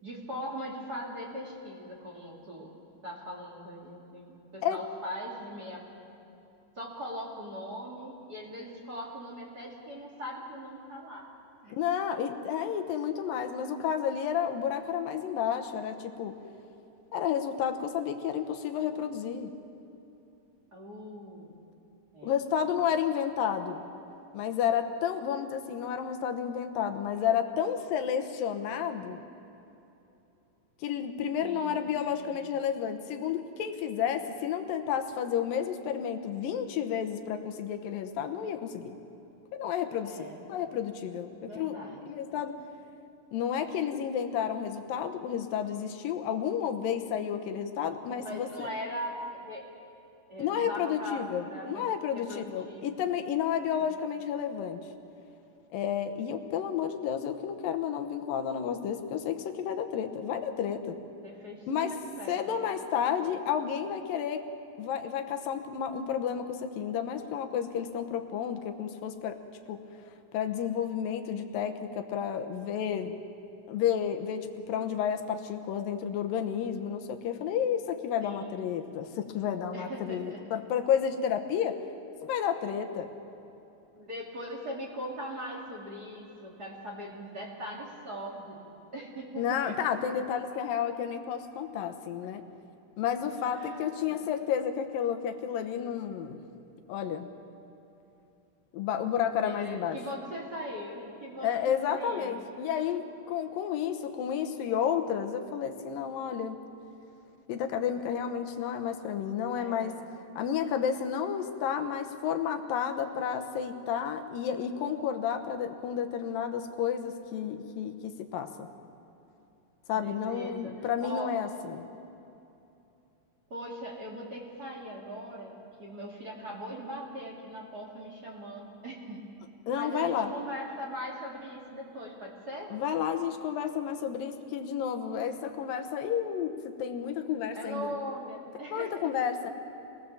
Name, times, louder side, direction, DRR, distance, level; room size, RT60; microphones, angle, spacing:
voice 1, 0.0-2.8 3.0-5.9 6.8-11.3 11.6-11.7 20.7-21.7 22.1-22.6 31.4-32.6 40.0-40.5 41.4-42.0 48.2-49.7 50.3-51.8 52.1-53.0 53.8-54.1 61.2-62.7 63.2-63.4 78.2-78.6 79.7-80.4 84.0-89.8 93.4-93.9 99.4-102.4 109.5-110.1 119.9-121.4 123.5-129.2 129.7-132.7 137.5-139.1, equal, 30° right, -2 dB, 2.5 m, -40 dB
voice 2, 11.7-16.4 17.1-19.5 22.2-23.8 24.3-29.2 30.8-39.0 39.5-40.2 40.5-41.3 41.6-42.6 43.3-48.7 50.4-54.9 55.7-61.0 61.7-62.0 62.3-64.4 64.8-69.4 69.7-69.8 70.3-73.2 73.7-81.8 82.2-83.1 89.4-92.4 93.0-96.4 96.9-97.3 98.7-100.0 101.4-106.6 107.5-110.0 110.4-118.7 119.9-121.9 129.7-130.3 132.7-138.0 138.7-139.5, left 8 dB, 80° left, 6 dB, 2.8 m, -31 dB
25.5 x 19.0 x 7.2 m, 2.9 s
omnidirectional pair, 4.0 m